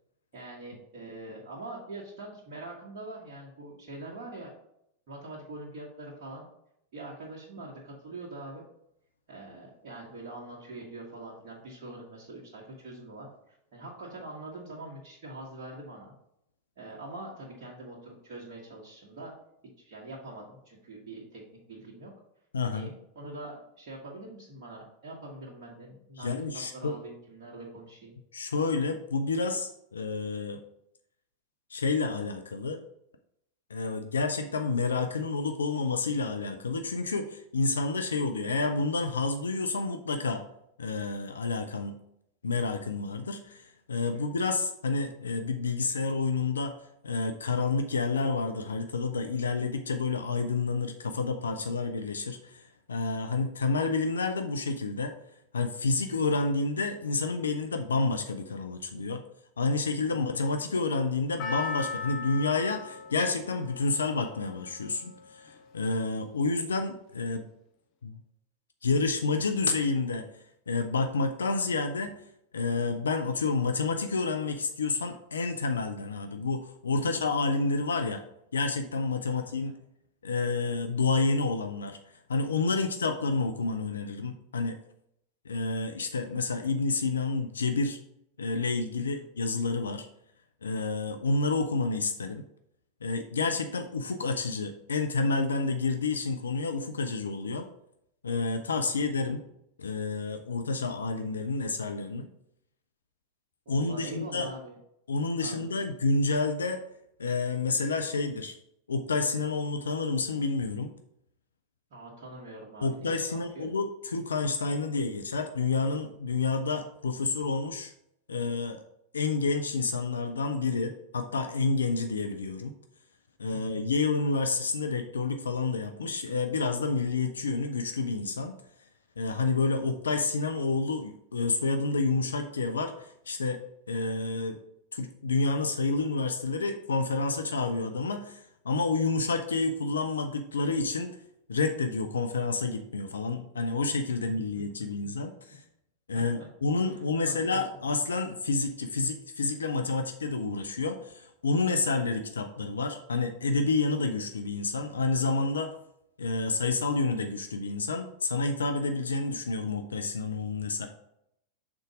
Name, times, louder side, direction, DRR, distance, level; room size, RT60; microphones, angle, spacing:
voice 1, 0.3-4.5 5.1-6.5 6.9-8.6 9.3-16.1 16.8-19.3 19.8-21.4 21.7-22.1 22.6-26.4 26.7-28.2 44.1-44.4 60.1-60.2 77.0-77.3 79.2-79.7 89.0-89.3 98.9-99.0 103.6-104.8 105.4-105.7 111.9-113.7 123.5-123.8 144.3-144.4 146.1-146.2 146.8-147.6, right 2 dB, 45° right, -5 dB, 1.4 m, -44 dB
voice 2, 22.5-23.0 26.2-26.9 28.3-30.6 31.7-32.8 33.7-40.4 40.8-42.0 42.4-46.8 47.0-55.1 55.5-59.2 59.6-67.5 68.0-68.2 68.8-70.3 70.7-72.2 72.5-78.2 78.5-79.7 80.2-82.0 82.3-84.8 85.5-88.0 88.4-90.1 90.6-92.4 93.0-97.7 98.2-99.4 99.8-102.3 103.7-104.5 105.1-106.8 107.2-108.6 108.9-110.9 112.8-117.9 118.3-118.8 119.1-122.7 123.4-128.6 129.2-133.6 133.9-134.6 134.9-141.1 141.5-145.6 146.1-155.7 156.2-160.9, left 3 dB, 70° left, 6 dB, 0.5 m, -29 dB
Percussion, 61.4-65.8 66.0-66.1, left 5 dB, 40° left, 0.8 m, -39 dB
6.0 x 3.9 x 4.9 m, 0.77 s
figure-of-eight pair, 90°, 0 cm